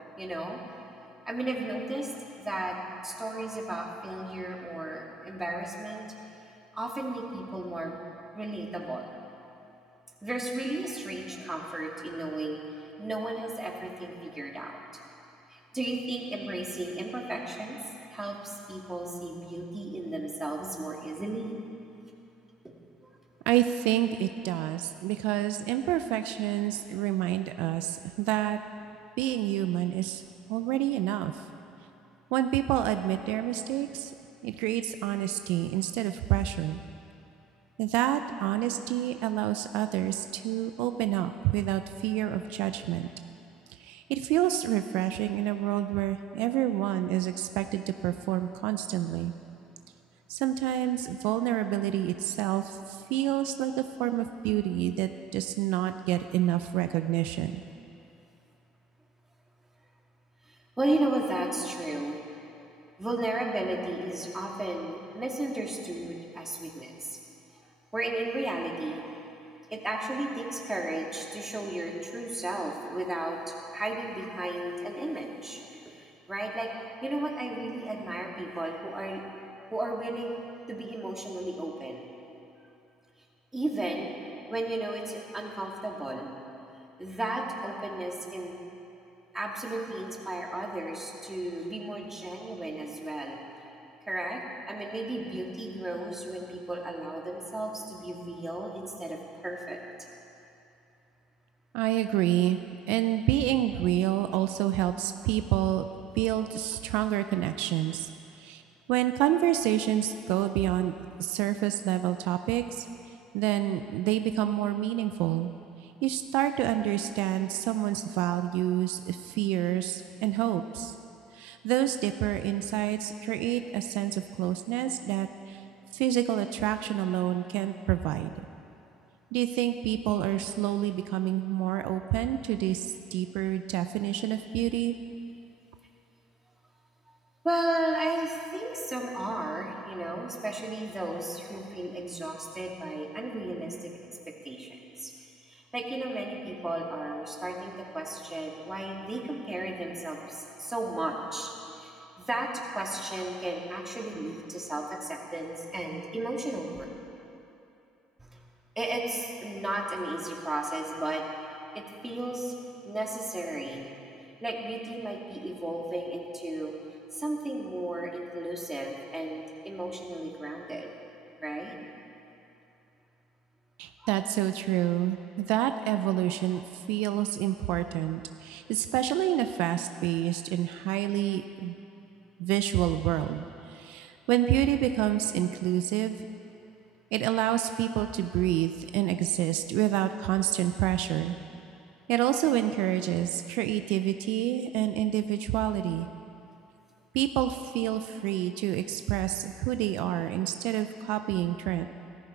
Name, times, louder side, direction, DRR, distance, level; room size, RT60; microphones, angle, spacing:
voice 1, 0.2-0.6 1.2-2.1 2.4-2.8 3.0-6.1 6.7-8.0 8.3-9.1 10.2-12.6 13.0-14.8 15.5-17.8 18.1-21.5 22.6-22.7 23.0-23.1 60.5-62.2 63.0-67.2 67.6-67.7 67.9-69.0 69.7-76.7 77.0-79.2 79.7-80.4 80.7-82.0 83.5-84.1 84.5-86.3 87.0-88.6 89.3-93.4 94.0-99.8 137.4-144.0 144.3-145.1 145.5-156.8 158.2-158.5 158.8-161.2 161.7-162.5 162.8-163.9 164.4-166.7 167.1-170.9 171.4-171.8 174.0-174.1, right 1 dB, 15° right, -1 dB, 2.5 m, -34 dB
voice 2, 23.5-28.6 29.2-30.2 30.5-31.4 32.3-34.1 34.4-36.8 37.8-43.1 43.8-49.3 50.3-57.6 101.7-102.6 102.9-105.8 106.1-108.1 108.4-108.6 108.9-110.9 111.2-112.9 113.3-115.5 115.8-120.9 121.3-125.6 125.9-128.3 129.3-135.0 173.8-181.8 182.4-186.2 187.1-191.4 192.1-196.1 197.1-201.9, right 13 dB, 80° right, 10 dB, 0.4 m, -28 dB
15.0 x 13.5 x 4.6 m, 2.8 s
supercardioid pair, 80°, 2 cm